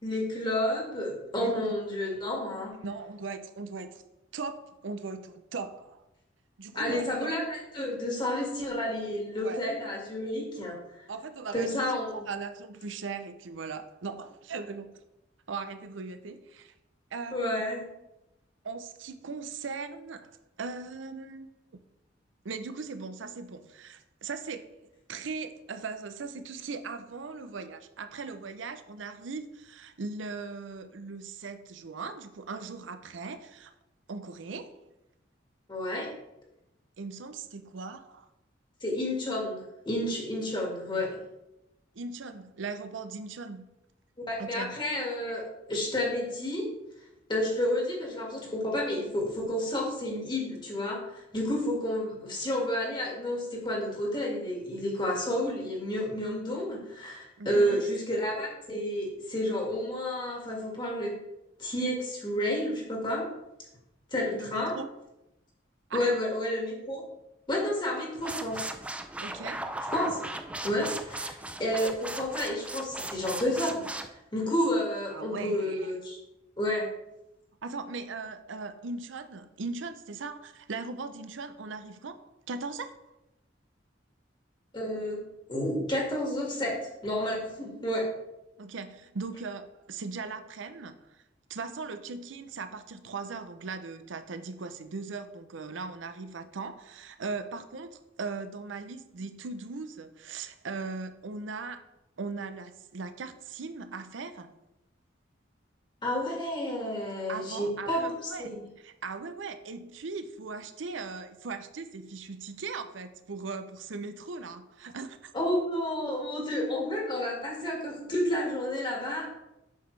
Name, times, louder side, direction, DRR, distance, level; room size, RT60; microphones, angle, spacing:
voice 1, 0.0-2.7 6.8-10.7 11.5-12.2 17.3-17.8 35.7-36.1 38.8-41.1 44.3-46.7 47.3-61.1 61.6-63.3 64.1-64.7 65.9-67.0 67.5-68.7 69.9-70.2 70.6-73.9 74.3-76.2 76.6-76.9 84.7-85.2 85.5-88.1 106.0-108.6 115.3-119.3, left 1 dB, 25° left, -2 dB, 1.9 m, -30 dB
voice 2, 2.8-4.0 4.3-6.0 6.6-7.3 9.4-9.6 11.1-11.8 12.1-15.0 15.5-16.7 17.1-17.6 18.6-20.3 20.6-21.5 22.4-24.6 25.1-33.7 34.1-34.9 37.0-38.3 41.9-43.7 44.4-44.8 57.4-57.9 64.3-64.9 65.9-66.1 69.2-69.8 75.1-75.9 77.6-83.0 88.6-91.2 91.5-101.8 102.2-104.5 107.3-115.3, right 4 dB, 85° right, 10 dB, 0.6 m, -39 dB
sound 1, 68.2-74.1, right 2 dB, 5° right, 0.4 m, -37 dB
8.3 x 6.1 x 3.3 m, 0.91 s
head